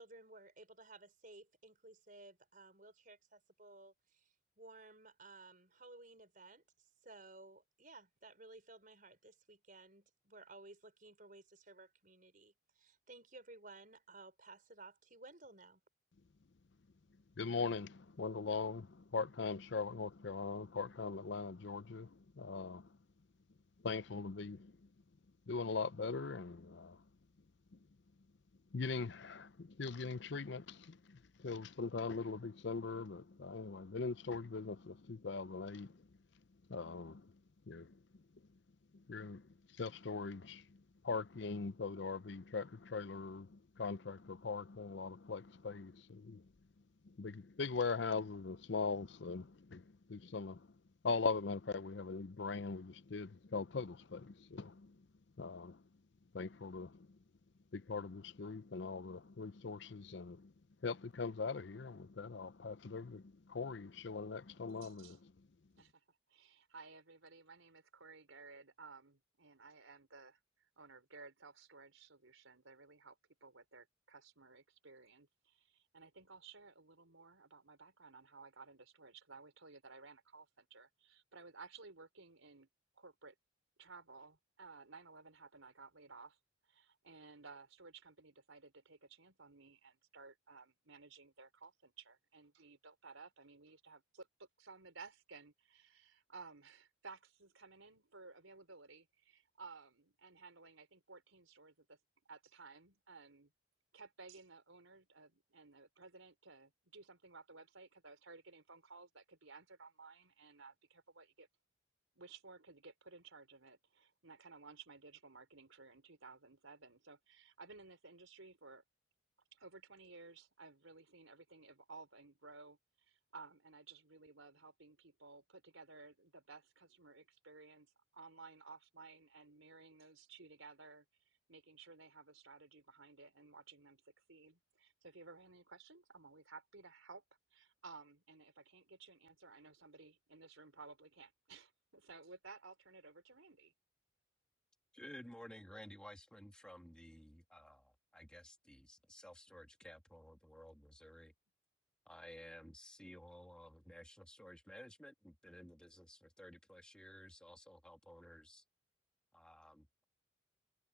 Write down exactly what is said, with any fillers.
children were able to have a safe, inclusive, um, wheelchair accessible, warm um, Halloween event. So yeah, that really filled my heart this weekend. We're always looking for ways to serve our community. Thank you, everyone. I'll pass it off to Wendell now. Good morning. Wendell Long, part-time Charlotte, North Carolina, part-time Atlanta, Georgia. Uh, thankful to be doing a lot better and uh, getting, still getting treatment till sometime middle of December, but uh, anyway, been in the storage business since two thousand eight. Um, you know, you're in self-storage, parking, boat R V, tractor trailer, contractor parking, a lot of flex space, and big big warehouses and small. So we do some of all of it. Matter of fact, we have a new brand we just did. It's called Total Space. So um, thankful to be part of this group and all the resources and help that comes out of here. And with that, I'll pass it over to Corey, showing next on my list. Hi, everybody. My name is Corey Garrett, um, and I am the owner of Garrett Self-Storage Solutions. I really help people with their customer experience. And I think I'll share a little more about my background on how I got into storage, because I always told you that I ran a call center, but I was actually working in corporate travel. Uh, nine eleven happened, I got laid off. And a storage company decided to take a chance on me and start um, managing their call center. And we built that up. I mean, we used to have flip books on the desk and um, faxes coming in for availability um, and handling, I think, fourteen stores at, this, at the time. Um, kept begging the owner uh, and the president to do something about the website because I was tired of getting phone calls that could be answered online. And uh, be careful what you get wish for, because you get put in charge of it. And that kind of launched my digital marketing career in two thousand seven. So I've been in this industry for over twenty years. I've really seen everything evolve and grow. Um, and I just really love helping people put together the best customer experience online, offline, and marrying those two together, making sure they have a strategy behind it and watching them succeed. So if you ever have any questions, I'm always happy to help. Um, and if I can't get you an answer, I know somebody in this room probably can. So with that, I'll turn it over to Randy. Good morning, Randy Weissman from the, uh, I guess, the self-storage capital of the world, Missouri. I am C O O of National Storage Management and been in the business for thirty plus years. Also help owners um,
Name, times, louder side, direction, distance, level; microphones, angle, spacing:
voice 1, 0.0-6.6 7.0-15.8, right 2 dB, 40° right, 5.9 m, -57 dB
voice 2, 17.4-23.0 23.8-24.9 25.5-27.0 28.7-36.1 36.7-37.3 37.7-38.0 38.9-46.5 47.0-50.7 51.0-55.0 55.4-55.8 56.3-57.2 57.7-60.5 60.8-65.3, left 4 dB, 60° left, 0.6 m, -41 dB
voice 3, 64.8-65.2 65.8-66.0 66.3-70.4 70.8-82.7 82.9-83.3 83.8-86.4 86.7-102.0 102.3-103.5 103.9-111.5 112.1-118.8 119.5-122.8 123.1-127.9 128.1-131.0 131.5-137.2 137.5-143.7, right 4 dB, 90° right, 4.8 m, -57 dB
voice 4, 144.9-151.3 152.1-158.6 159.3-160.0, equal, 5° left, 2.7 m, -55 dB
head